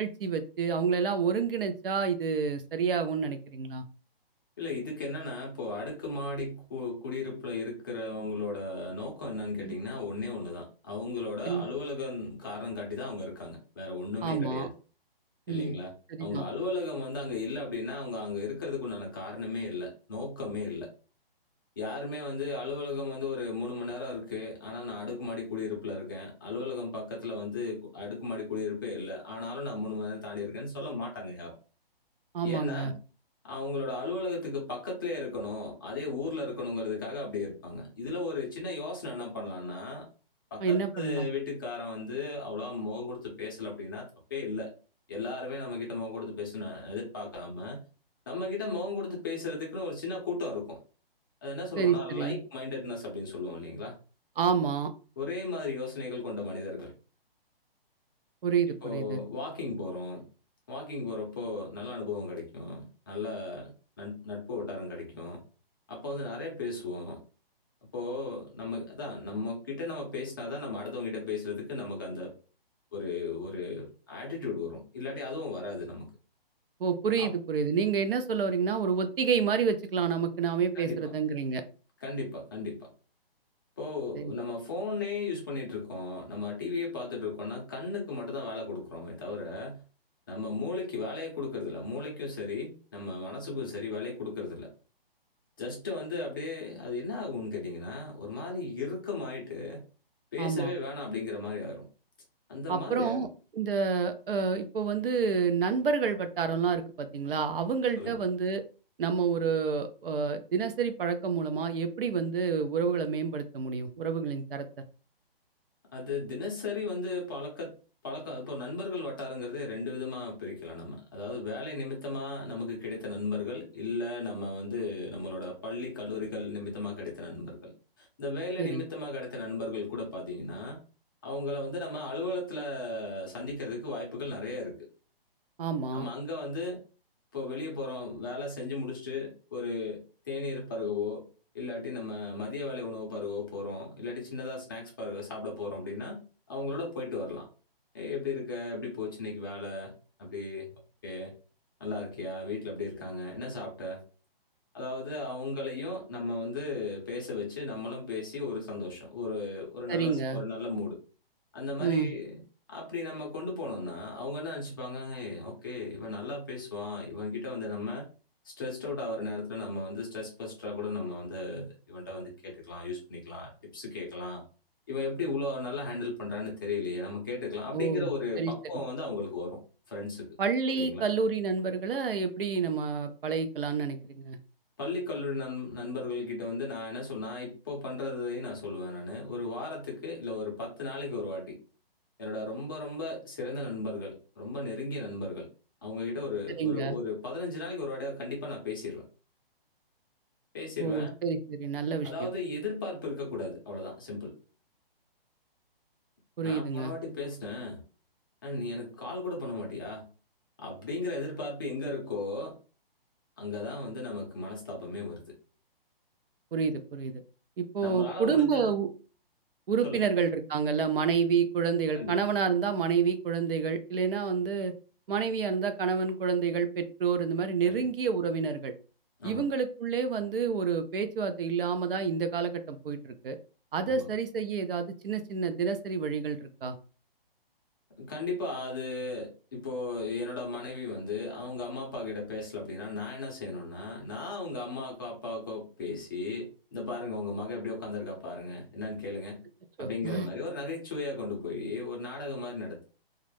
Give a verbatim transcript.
நிகழ்ச்சி வச்சு அவங்களெல்லாம் ஒருங்கிணைச்சா இது சரியாகும்னு நினைக்கிறீங்களா? இல்ல இதுக்கு என்னன்னா, இப்போ அடுக்குமாடி கு குடியிருப்புல இருக்கிறவங்களோட நோக்கம் என்னன்னு கேட்டீங்கன்னா, ஒண்ணே ஒண்ணு தான். அவங்களோட என்ன? அலுவலகம் காரணம் காட்டி தான் அவங்க இருக்காங்க. வேற ஒண்ணுமே ஆமா. கிடையாது. ம். இல்லைங்களா? அவங்க சரிதான். அலுவலகம் வந்து அங்க இல்ல அப்டின்னா, அவங்க அங்க இருக்கிறதுக்கு உண்டான காரணமே இல்ல. நோக்கமே இல்ல. யாருமே வந்து அலுவலகம் வந்து ஒரு மூணு மணி நேரம் இருக்கு. ஆனா, நான் அடுக்குமாடி குடியிருப்புல இருக்கேன். அலுவலகம் பக்கத்துல வந்து அடுக்குமாடி குடியிருப்பே இல்ல. ஆனாலும் நான் மூணு மணி நேரம் தாண்டி இருக்கேன்னு சொல்ல மாட்டாங்க யாரும். ஏன்னா, ஆமாங்க. அவங்களோட அலுவலகத்துக்கு பக்கத்திலேயே இருக்கணும். அதே ஊர்ல இருக்கணுங்கிறதுக்காக அப்படி இருப்பாங்க. இதுல ஒரு சின்ன யோசனை என்ன பண்ணலான்னா, என்ன பக்கத்து பண்ணலாம்? வீட்டுக்காரன் வந்து அவ்வளவா முகம் குடுத்து பேசல அப்படின்னா தப்பே இல்ல. எல்லாருமே நம்மகிட்ட முகம் குடுத்து பேசணும்னு எதிர்பார்க்காம, நம்மகிட்ட முகம் குடுத்து பேசுறதுக்குன்னு ஒரு சின்ன கூட்டம் இருக்கும். அது என்ன சரி, சொல்லுவோம்னா, சரி. லைக் மைண்டட்னஸ் அப்படின்னு சொல்லுவோம் இல்லைங்களா? ஆமா. ஒரே மாதிரி யோசனைகள் கொண்ட மனிதர்கள். புரியுது, இப்போ புரியுது. வாக்கிங் போறோம். வாக்கிங் போறப்போ நல்ல அனுபவம் கிடைக்கும். நல்ல நட் நட்பு வட்டாரம் கிடைக்கும். அப்போ வந்து நெறைய பேசுவோம். அப்போ நம்ம அதான் நம்ம கிட்ட நம்ம பேசினா தான் நம்ம அடுத்தவங்க கிட்ட பேசுறதுக்கு நமக்கு அந்த ஒரு ஒரு ஆட்டிட்யூட் வரும். இல்லாட்டி அதுவும் வராது நமக்கு. ஓ! புரியுது, அப் புரியுது. நீங்க என்ன சொல்ல வரீங்கன்னா, ஒரு ஒத்திகை மாரி வச்சுக்கலாம் நமக்கு நாமே கண்டிப்பா, பேசுறதுங்கிறீங்க. கண்டிப்பா, கண்டிப்பா. இப்போ சரி. நம்ம ஃபோனே யூஸ் பண்ணிட்டு இருக்கோம். நம்ம டிவியே பார்த்துட்டு இருக்கோம்னா, கண்ணுக்கு மட்டும் தான் வேலை குடுக்குறோமே தவிர, நம்ம மூளைக்கு வேலையே குடுக்குறதில்ல. மூளைக்கும் சரி, நம்ம மனசுக்கும் சரி வேலைய குடுக்குறதில்ல. ஜஸ்ட் வந்து அப்படியே அது என்ன ஆகும்னு கேட்டீங்கன்னா, ஒரு மாரி இறுக்கமாயிட்டு, ஆமா. பேசவே வேணாம் அப்படிங்கிற மாரி ஆயிரும். அந்த மாதிரி அப்புறம் ஆயிரும். இந்த அ இப்போ வந்து நண்பர்கள் வட்டாரம்லாம் இருக்கு பார்த்தீங்களா? அவங்கள்ட்ட சொல்லுங்க. வந்து நம்ம ஒரு அ தினசரி பழக்கம் மூலமா எப்படி வந்து உறவுகள மேம்படுத்த முடியும்? உறவுகளின் தரத்த? அது தினசரி வந்து பழக்கத் பழக்கம் இப்போ நண்பர்கள் வட்டாரங்கிறது ரெண்டு விதமா பிரிக்கலாம் நம்ம. அதாவது வேலை நிமித்தமா நமக்கு கிடைத்த நண்பர்கள், இல்ல நம்ம வந்து நம்மளோட பள்ளி, கல்லூரிகள் நிமித்தமா கிடைத்த நண்பர்கள். இந்த வேலை சரி. நிமித்தமா கிடைத்த நண்பர்கள் கூட பார்த்தீங்கன்னா, அவங்கள வந்து நம்ம அலுவலகத்தில சந்திக்கிறதுக்கு வாய்ப்புகள் நெறைய இருக்கு. ஆமா. நம்ம அங்க வந்து இப்போ வெளிய போறோம். வேலை செஞ்சு முடிச்சுட்டு, ஒரு தேநீர் பருகவோ, இல்லாட்டி நம்ம மதிய வேலை உணவு பருகவோ போறோம். இல்லாட்டி சின்னதா ஸ்நாக்ஸ் பருக சாப்பிட போறோம் அப்டின்னா, அவங்களோட போயிட்டு வரலாம். "ஏய் எப்டி இருக்க? எப்டி போச்சு இன்னைக்கு வேல? அப்டி ஓகே. நல்லா இருக்கியா? வீட்ல எப்டி இருக்காங்க? என்ன சாப்ட்ட?" அதாவது அவங்களையும் நம்ம வந்து பேச வச்சு, நம்மளும் பேசி ஒரு சந்தோஷம். ஒரு ஒரு நல்ல ஸ் சரிங்க. ஒரு நல்ல மூடு. அந்த மாரி ம். அப்படி நம்ம கொண்டு போனோம்னா, அவங்க என்ன நெனச்சுப்பாங்க, "ஏய் ஓகே, இவன் நல்லா பேசுவான். இவன்கிட்ட வந்து நம்ம ஸ்ட்ரெஸ்ட் அவுட் ஆகுற நேரத்தில நம்ம வந்து ஸ்ட்ரெஸ் பஸ்டரா கூட நம்ம வந்து இவன்ட்ட வந்து கேட்டுக்கலாம், யூஸ் பண்ணிக்கலாம். டிப்ஸ் கேட்கலாம். இவன் எப்படி இவ்ளோ நல்லா ஹேண்டில் பண்றான்னு தெரியலையே! நம்ம கேட்டுக்கலாம்." ஓ! அப்படிங்கிற ஒரு சரி, சரி. பக்குவம் வந்து அவங்களுக்கு வரும், ஃபிரெண்ட்ஸுக்கு. பள்ளி, சரிங்களா? கல்லூரி நண்பர்கள எப்படி நம்ம பழகிக்கலாம்னு நெனைக்கிறீங்க? பள்ளி, கல்லூரி நண் நண்பர்கள் கிட்ட வந்து நான் என்ன சொன்னா, இப்போ பண்றதையும் நான் சொல்லுவேன் நானு. ஒரு வாரத்துக்கு இல்ல ஒரு பத்து நாளைக்கு ஒரு வாட்டி என்னோட ரொம்ப, ரொம்ப சிறந்த நண்பர்கள், ரொம்ப நெருங்கிய நண்பர்கள். அவங்க கிட்ட ஒரு ஒரு சரிங்க. ஒரு பதினைந்து நாளைக்கு ஒரு வாட்டியாவது கண்டிப்பா நான் பேசிருவேன். ஓ! பேசிருவேன். சரி, சரி. நல்ல விஷயம். அதாவது எதிர்பார்ப்பு இருக்கக்கூடாது. அவ்வளதான் சிம்பிள். "நான் போன புரியுதுங்க. வாட்டி பேசினேன். ஆ நீ எனக்கு கால் கூட பண்ண மாட்டியா?" அப்படிங்கிற எதிர்பார்ப்பு எங்க இருக்கோ, அங்க தான் வந்து நமக்கு மனஸ்தாபமே வருது. புரியுது, புரியுது. இப்போ நம்மளால குடும்ப முடிஞ்சது சொல்லுங்க. உறுப்பினர்கள் இருக்காங்கல்ல. மனைவி, குழந்தைகள். கண்டிப்பா, கணவனா இருந்தா மனைவி, குழந்தைகள். இல்லைன்னா வந்து மனைவியா இருந்தா கணவன், குழந்தைகள், பெற்றோர் இந்த மாரி கண்டிப்பா. நெருங்கிய உறவினர்கள். ஆமா. இவங்களுக்குள்ளே வந்து ஒரு பேச்சுவார்த்தை இல்லாம தான் இந்த காலகட்டம் போயிட்டுருக்கு. அத ஆமா. சரி செய்ய ஏதாவது சின்ன சின்ன தினசரி வழிகள் இருக்கா? கண்டிப்பா. அது இப்போ என்னோட மனைவி வந்து அவங்க அம்மா, அப்பா கிட்ட பேசல அப்டின்னா, நான் என்ன செய்யணும்னா, நான் அவங்க அம்மாவுக்கோ, அப்பாவுக்கோ பேசி, "இந்த பாருங்க உங்க மக எப்டி உட்கார்ந்திருக்கா பாருங்க. என்னன்னு கேளுங்க." அச்சச்சோ! அப்டிங்கிற மாரி ஒரு நகைச்சுவையா கொண்டு போய் ஒரு நாடகம் மாரி நடத்தி,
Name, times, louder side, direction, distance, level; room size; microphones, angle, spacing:
voice 1, 0.0-3.8 9.6-9.8 11.4-11.6 14.2-14.7 15.5-15.7 16.1-16.4 32.3-32.9 40.6-41.3 51.8-52.4 54.4-54.9 58.4-59.2 76.8-81.6 84.2-84.3 100.4-100.7 102.7-103.3 103.5-108.6 109.0-114.7 128.6-128.8 135.6-136.1 159.9-160.4 161.8-162.1 177.7-178.1 178.4-178.5 180.4-184.4 196.6-197.0 200.8-202.3 206.4-206.9 216.5-217.2 217.6-218.9 219.7-224.7 225.1-228.7 229.2-233.4 233.7-236.8 249.8-250.3, right 6 dB, 65° right, 0.5 m, -29 dB
voice 2, 4.6-14.7 15.5-15.9 16.2-20.9 21.8-31.5 32.4-32.9 33.4-40.0 40.5-44.7 45.1-47.8 48.3-50.8 51.4-53.9 55.2-56.9 58.8-60.3 60.7-65.4 65.9-67.2 67.9-72.3 72.9-76.1 77.2-77.7 80.7-81.0 82.0-82.9 83.8-89.8 90.3-94.7 95.6-99.8 100.3-101.9 102.5-103.3 108.0-108.2 115.9-117.7 118.0-127.7 128.0-130.8 131.2-134.8 135.9-136.8 137.3-141.3 141.5-146.2 146.5-147.4 147.9-149.9 150.2-150.7 151.0-151.3 151.8-154.0 154.7-161.0 161.5-162.3 162.7-168.1 168.4-174.4 174.9-179.6 179.9-180.3 180.7-181.0 184.8-191.6 192.2-195.5 195.8-199.0 200.5-201.1 202.0-204.4 206.4-207.8 208.4-210.1 210.6-212.6 213.4-215.3 217.8-218.7 219.8-220.1 221.9-222.2 227.7-227.8 229.2-229.4 233.9-234.1 238.0-249.4 249.8-252.8, left 3 dB, 20° left, 0.5 m, -36 dB
2.3 x 2.0 x 3.1 m
hypercardioid pair, 155°, 30 cm